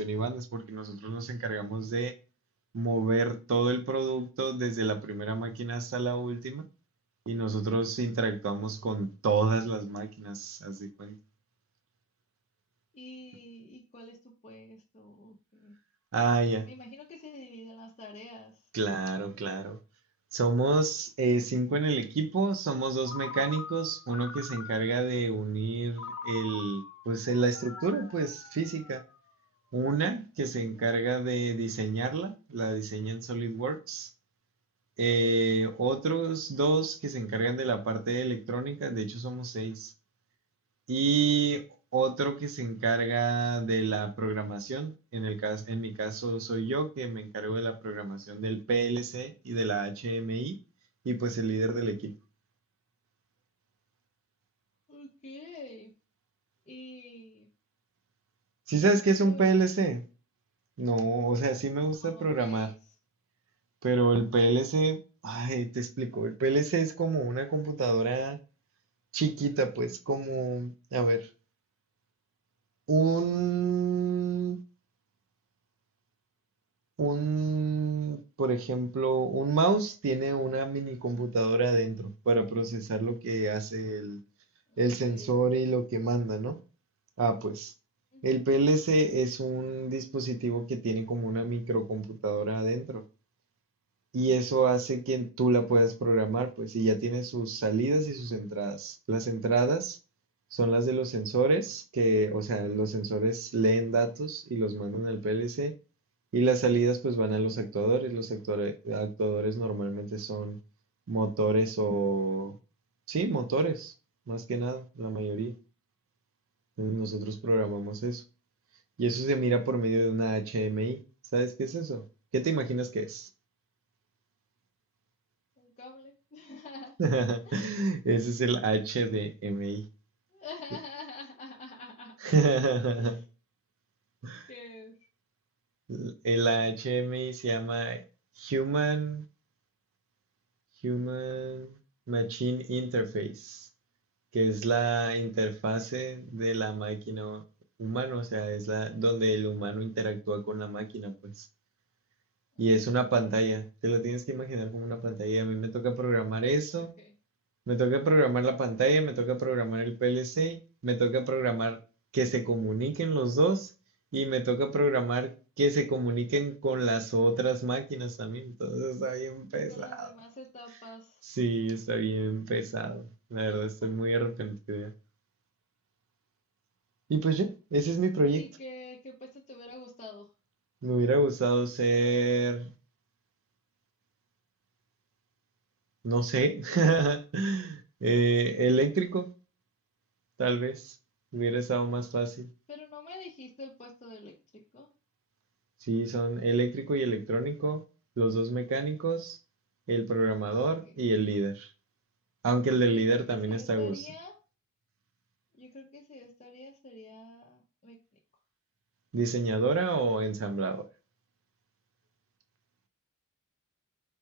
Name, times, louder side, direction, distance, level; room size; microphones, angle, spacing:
voice 1, 0.0-2.1 2.7-6.6 7.3-11.2 16.1-16.7 18.7-19.8 20.3-29.0 29.7-34.1 35.0-39.9 40.9-41.6 41.9-50.6 51.1-52.1 58.7-60.0 60.8-62.7 63.8-68.4 69.1-71.3 72.9-74.6 77.0-84.2 84.8-86.6 87.2-87.7 88.2-93.0 94.1-100.0 100.5-105.7 106.3-110.6 111.1-112.5 113.1-113.9 114.3-115.5 116.8-118.2 119.0-121.0 121.3-122.0 122.3-123.3 127.0-129.9 132.2-133.2 134.2-134.5 135.9-138.0 138.4-139.2 140.8-141.8 142.1-143.7 144.3-147.4 147.8-151.5 152.6-156.9 157.7-160.6 160.8-161.8 162.1-163.7 164.1-170.1 171.4-174.9 177.1-178.4 180.8-182.7 186.0-189.3 190.4-190.9 191.3-192.5 195.9-197.8 198.2-199.4 199.9-201.7 202.4-203.9 209.1-210.8, right 3 dB, 65° right, 0.5 m, -28 dB
voice 2, 12.9-15.8 16.7-18.7 30.6-30.8 54.9-55.9 56.7-57.5 58.7-59.7 61.8-62.7 84.7-85.4 88.1-88.3 125.6-127.0 127.4-127.8 130.3-132.3 133.0-133.2 134.5-135.0 152.6-152.8 156.7-157.1 169.7-171.2 173.4-174.0 178.4-180.3 192.7-194.9 200.5-201.0 202.8-204.4 205.5-208.0, left 2 dB, 30° left, 0.6 m, -47 dB
Ringtone, 23.0-25.1 26.0-29.3, left 5 dB, 90° left, 0.5 m, -43 dB
3.3 x 2.9 x 4.5 m
head